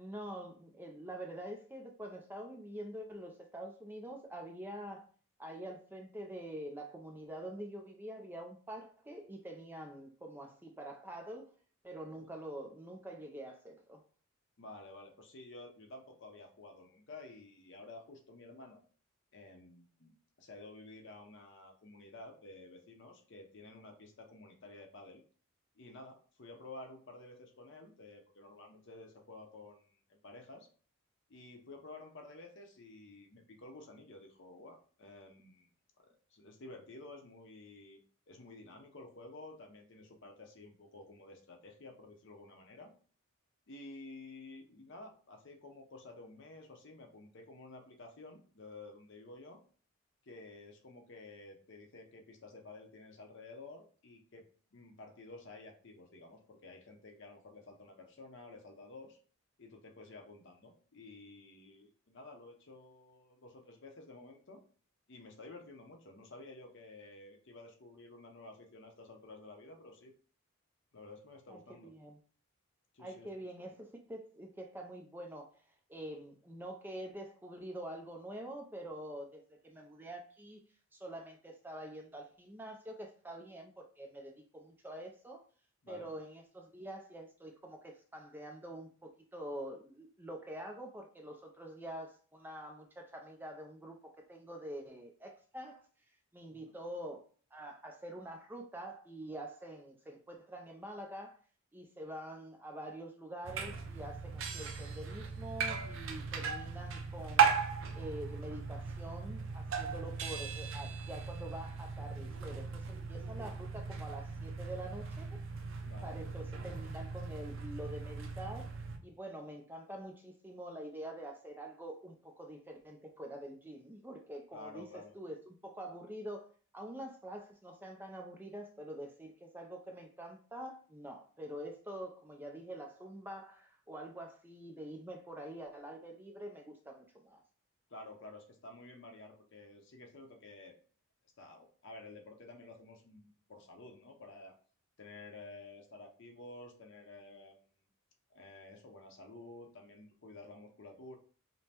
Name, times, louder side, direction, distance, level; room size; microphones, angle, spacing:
voice 1, 0.0-5.1 5.4-11.5 11.8-14.0 71.5-72.2 73.0-75.5 75.9-80.6 80.9-85.4 85.9-95.8 96.3-97.2 97.5-101.4 101.7-107.5 107.9-115.4 116.0-118.7 119.0-125.4 125.6-137.4, right 1 dB, 10° right, 0.4 m, -46 dB
voice 2, 14.6-18.8 19.3-20.1 20.4-25.2 25.8-30.7 31.3-35.7 36.0-38.0 38.3-42.9 43.7-49.6 50.2-54.5 54.7-59.2 59.6-64.6 65.1-70.1 70.9-71.9 72.9-73.3 85.8-86.1 96.5-96.7 106.2-106.5 115.8-116.2 124.5-125.2 137.9-140.8 141.4-144.6 145.0-147.6 148.3-151.2, left 2 dB, 55° left, 0.7 m, -52 dB
sound 1, 103.4-119.0, right 6 dB, 60° right, 0.5 m, -37 dB
5.2 x 2.1 x 2.8 m
head